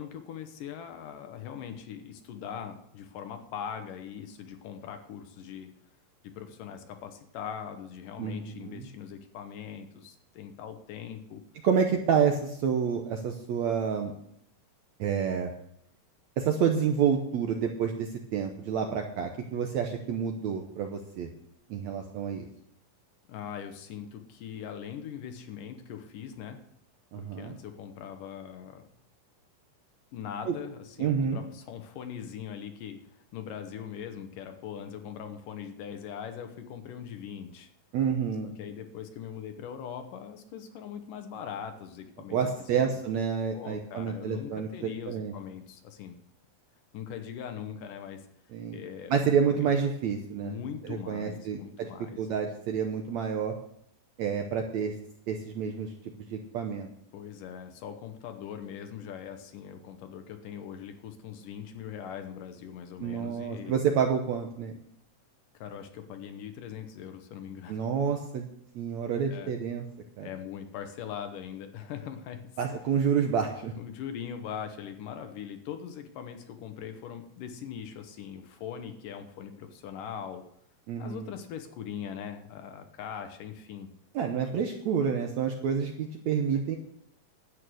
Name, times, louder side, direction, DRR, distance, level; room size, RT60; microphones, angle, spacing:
voice 1, 0.0-5.7 6.2-11.5 23.3-26.6 27.2-28.9 30.1-37.7 38.4-42.4 42.7-43.0 43.5-46.2 46.9-48.3 48.7-49.7 50.4-52.3 57.1-63.8 65.5-67.8 69.3-69.5 70.2-72.5 73.8-80.5 81.0-83.9 84.5-84.6 86.5-86.8, left 8 dB, 75° left, 7 dB, 2.4 m, -41 dB
voice 2, 8.2-8.9 11.6-14.1 15.0-15.5 16.4-21.3 21.7-22.5 27.1-27.6 30.5-30.6 31.0-31.4 37.9-38.6 42.3-45.3 48.5-48.8 49.1-50.6 50.8-51.9 52.2-53.6 54.2-54.9 55.3-55.9 56.3-56.9 63.0-64.7 67.7-68.5 68.8-69.8 70.2-70.3 72.6-73.7 80.9-81.3 84.2-86.8, right 7 dB, 70° right, 4 dB, 1.7 m, -29 dB
11.0 x 8.4 x 6.3 m, 0.72 s
omnidirectional pair, 4.2 m